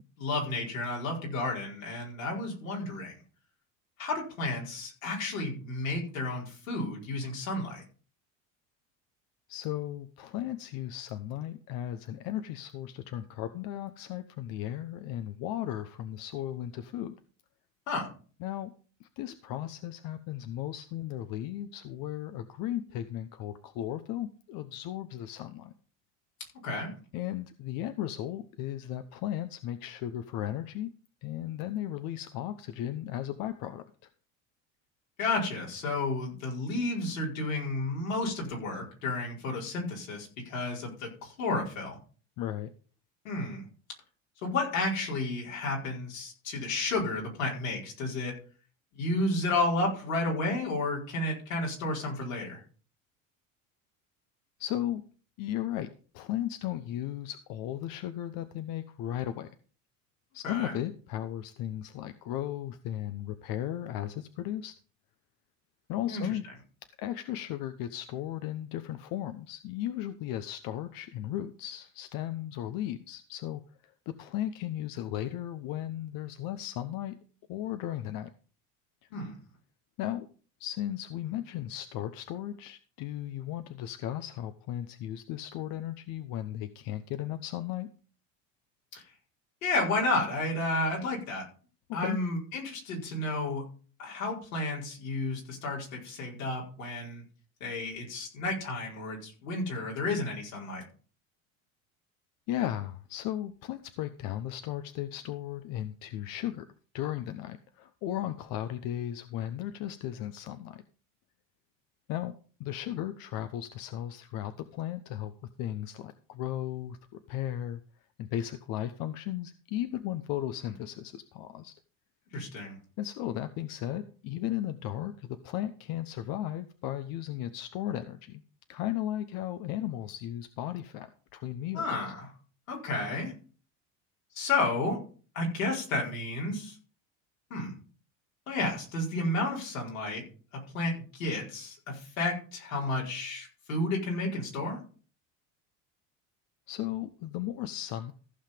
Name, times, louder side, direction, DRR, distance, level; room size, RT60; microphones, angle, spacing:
voice 1, 0.0-3.1 4.0-7.8 17.9-18.1 26.6-26.9 35.2-42.0 43.2-43.7 44.4-48.4 48.9-52.6 60.4-60.7 66.1-66.4 79.1-79.4 88.9-89.0 89.6-91.4 91.9-93.6 94.0-97.2 97.6-100.8 122.3-122.8 131.7-132.3 132.7-133.3 134.3-135.0 135.3-136.8 137.5-137.7 138.5-140.2 140.5-144.8, left 2 dB, 90° left, -2 dB, 4.7 m, -32 dB
voice 2, 9.5-17.2 18.4-18.7 19.0-25.7 27.1-30.9 31.2-33.8 42.4-42.7 54.6-55.0 55.4-59.5 60.3-64.7 65.9-66.4 67.0-73.6 74.2-77.2 77.5-78.3 80.0-80.3 80.6-87.9 92.0-92.2 102.5-106.6 106.9-110.8 112.1-112.3 112.6-115.3 115.6-117.8 118.2-121.7 123.0-128.4 128.7-131.8 146.7-148.1, left 12 dB, 60° left, 10 dB, 1.0 m, -35 dB
15.0 x 5.7 x 5.2 m, 0.39 s
hypercardioid pair, 80°, 39 cm